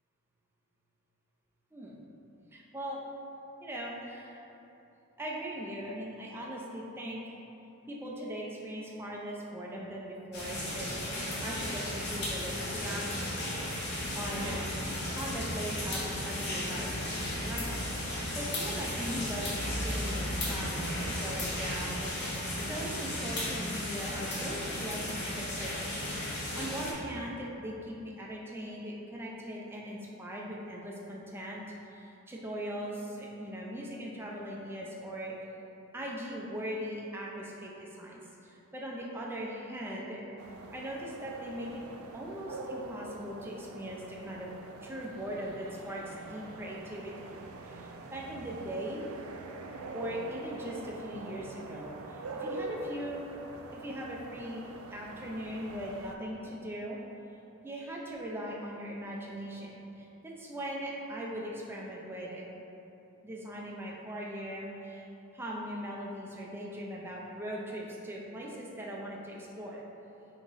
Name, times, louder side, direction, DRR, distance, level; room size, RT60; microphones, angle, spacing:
voice 1, 1.7-2.0 2.5-3.0 3.6-4.4 5.2-7.4 7.9-13.6 14.1-14.7 15.0-16.9 17.4-17.6 18.0-25.8 26.0-31.6 31.9-35.3 35.9-40.2 40.7-41.8 42.1-44.5 44.8-47.4 47.6-49.0 49.9-53.3 53.7-54.6 54.9-57.0 57.6-62.4 63.2-69.8, equal, 10° right, -4 dB, 0.4 m, -40 dB
sound 1, 10.3-26.9, left 1 dB, 50° left, 0.8 m, -35 dB
sound 2, 40.4-56.2, right 2 dB, 80° right, 0.3 m, -44 dB
3.5 x 3.0 x 4.0 m, 2.9 s
head